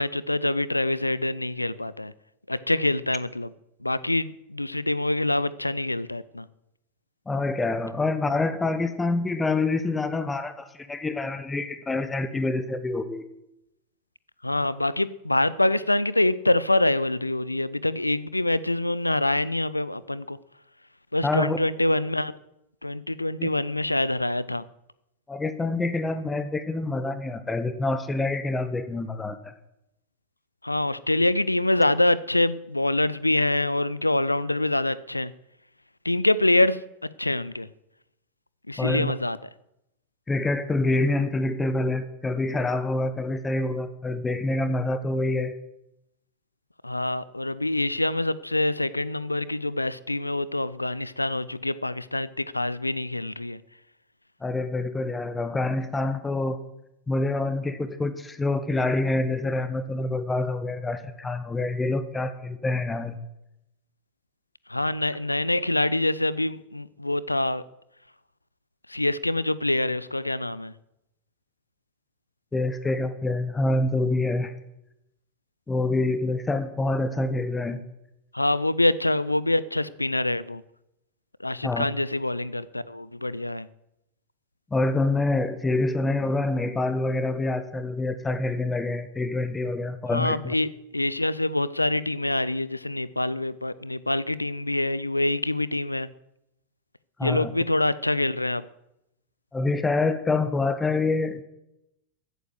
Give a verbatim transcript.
Match होता है जब भी ट्रेविस हेड नहीं खेल पाता है, अच्छा खेलता है मतलब, बाकी दूसरी टीमों के खिलाफ अच्छा नहीं खेलता है इतना। और क्या है, और भारत पाकिस्तान की ट्राइवलरी से ज्यादा भारत ऑस्ट्रेलिया की ट्राइवलरी ट्रेविस हेड की वजह से अभी हो गई। हाँ बाकी भारत पाकिस्तान की तो एक तरफा राइवलरी हो रही है, अभी तक एक भी मैचेस में उन्होंने हराया नहीं अपन अपन को। बस हाँ ट्वेंटी वो ट्वेंटी वन में, ट्वेंटी ट्वेंटी वन में शायद हराया था। पाकिस्तान के खिलाफ मैच देखने में मजा नहीं आता है जितना ऑस्ट्रेलिया के खिलाफ देखने में मजा आता है। हाँ ऑस्ट्रेलिया की टीम में ज़्यादा अच्छे बॉलर्स भी हैं और उनके ऑलराउंडर भी ज़्यादा अच्छे हैं, टीम के प्लेयर्स अच्छे हैं उनके, इसीलिए और मज़ा आता है। क्रिकेट तो गेम ही अनप्रिडिक्टेबल है, कभी खराब होगा कभी सही होगा, और देखने का मजा तो वही है। हाँ और अभी एशिया में सबसे सेकंड नंबर की जो बेस्ट टीम है वो तो अफगानिस्तान हो चुकी है, पाकिस्तान इतनी खास भी नहीं खेल रही है। अरे बिल्कुल यार, अफगानिस्तान तो मुझे उनके कुछ कुछ जो खिलाड़ी हैं जैसे रहमतुल्लाह गुरबाज हो गए, राशिद खान हो गए, ये लोग क्या खेलते हैं यार। हाँ नए नए नए खिलाड़ी जैसे अभी म, वो था सीएसके में जो प्लेयर है उसका क्या नाम है? सीएसके का प्लेयर, हाँ जो भी है, वो भी मतलब सब बहुत अच्छा खेल रहे हैं। हाँ वो भी अच्छा, वो भी अच्छा स्पिनर है वो, राशिद खान हाँ, जैसी बॉलिंग करता है, वो भी बढ़िया है। और तुमने ये भी सुना ही होगा, नेपाल वगैरह भी आजकल भी अच्छा खेलने लगे हैं टी ट्वेंटी वगैरह हाँ फॉर्मेट अब में। ए, एशिया से बहुत सारी टीमें आ रही है, जैसे नेपाल वेपाल, नेपाल की टीम भी है, यूएई की भी टीम है, ये लोग भी हाँ, थोड़ा अच्छा खेल रहे हैं अब। अभी शायद कब हुआ था ये,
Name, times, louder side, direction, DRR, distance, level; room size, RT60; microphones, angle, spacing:
voice 1, 0.0-2.1 2.5-3.5 3.8-6.5 14.4-20.4 21.1-22.4 22.8-24.6 30.6-35.3 36.0-36.8 37.2-37.7 38.7-39.4 46.8-53.6 64.7-67.6 68.9-70.7 78.3-80.6 81.4-83.7 90.1-96.1 97.2-98.6, left 2 dB, 85° left, 19 dB, 0.5 m, -25 dB
voice 2, 7.3-13.2 21.2-21.6 23.4-23.5 25.3-29.5 38.8-39.1 40.3-45.5 54.4-56.6 57.1-63.2 72.5-74.5 75.7-77.8 81.6-81.9 84.7-90.5 97.2-97.5 99.5-101.4, left 2 dB, 10° left, 11 dB, 1.2 m, -26 dB
15.0 x 9.2 x 7.9 m, 0.86 s
figure-of-eight pair, 90°, 0 cm